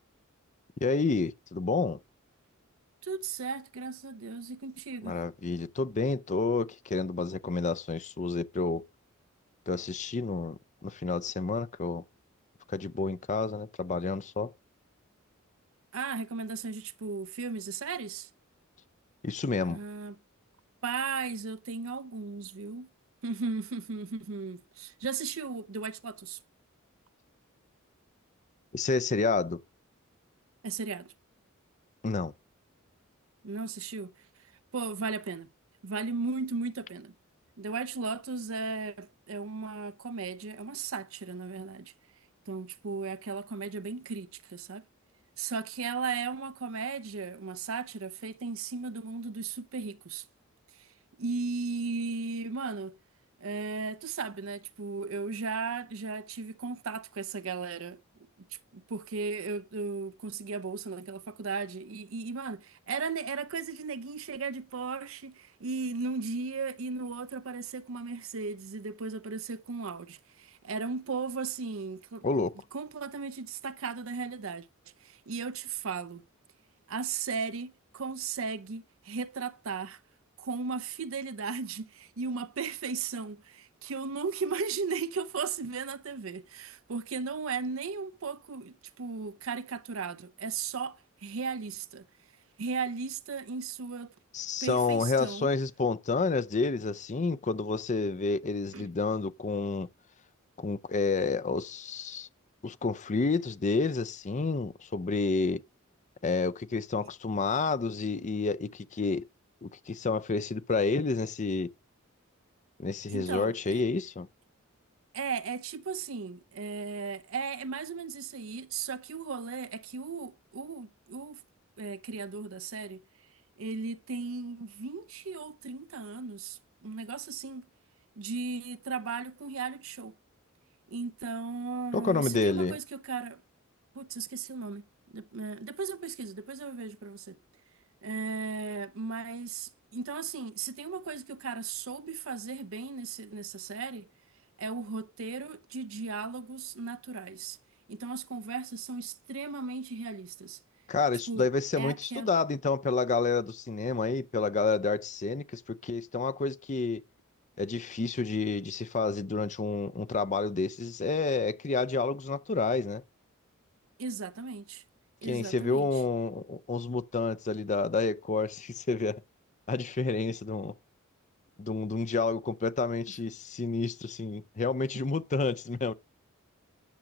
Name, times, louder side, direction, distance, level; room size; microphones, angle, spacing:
voice 1, 0.8-2.0 5.0-8.8 9.7-12.0 12.7-14.5 19.2-19.8 28.7-29.6 32.0-32.3 72.2-72.5 94.3-99.9 100.6-102.3 102.6-105.6 106.2-109.3 109.6-111.7 112.8-114.3 131.9-132.8 150.9-157.0 157.6-163.0 165.2-169.2 169.7-170.7 171.6-175.9, left 4 dB, 35° left, 0.5 m, -29 dB
voice 2, 3.0-5.1 15.9-18.3 19.6-20.2 20.8-22.9 23.2-26.4 30.6-31.1 33.4-34.1 34.7-35.5 35.8-37.1 37.6-41.9 42.5-44.8 45.4-50.2 50.7-50.9 51.2-53.0 53.4-58.5 58.7-72.5 72.7-74.7 75.0-76.2 76.9-80.0 80.4-92.1 92.6-94.1 94.6-95.5 98.7-98.9 113.1-113.8 115.1-121.4 121.8-123.0 123.6-127.6 128.2-130.1 130.9-133.4 133.9-137.4 138.0-144.1 144.6-147.6 147.9-150.6 151.3-151.4 151.7-152.3 164.0-164.8 165.2-165.9, right 4 dB, 70° right, 0.7 m, -36 dB
10.5 x 6.4 x 6.0 m
head